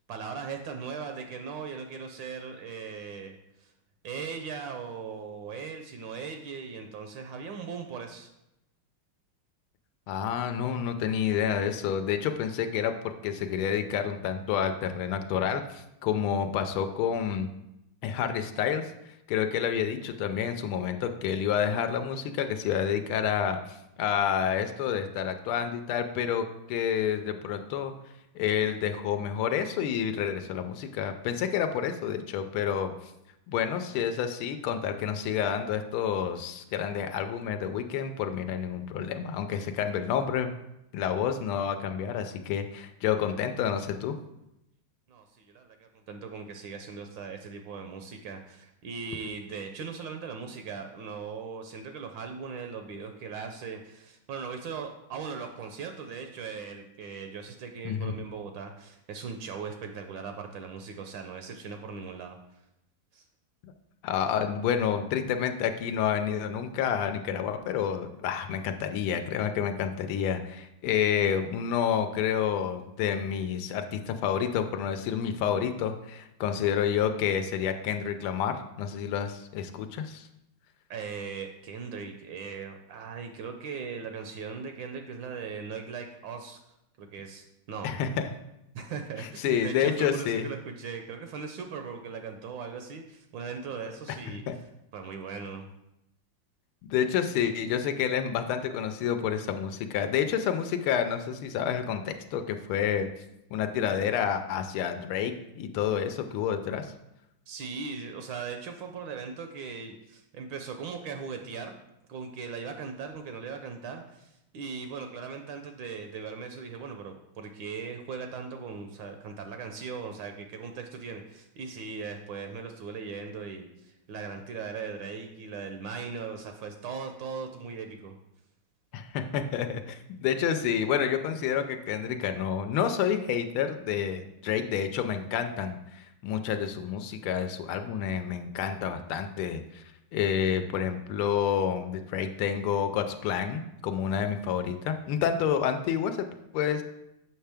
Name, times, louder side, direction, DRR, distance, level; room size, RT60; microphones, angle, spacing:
voice 1, 0.1-3.7 4.0-8.3 45.1-62.4 63.1-63.2 80.9-86.6 87.0-87.9 88.7-94.4 94.9-95.7 107.5-111.7 112.1-128.2, right 5 dB, 75° right, 5 dB, 1.2 m, -39 dB
voice 2, 10.1-17.5 18.0-18.9 19.3-27.9 28.3-32.9 33.5-40.5 40.9-44.1 57.8-58.1 63.6-63.7 64.0-80.3 87.8-88.1 89.2-90.5 94.3-94.5 96.9-103.1 103.5-106.9 128.9-139.8 140.1-146.3 146.5-146.8, left 8 dB, 90° left, 7 dB, 1.5 m, -29 dB
7.2 x 5.6 x 3.4 m, 0.86 s
omnidirectional pair, 2.3 m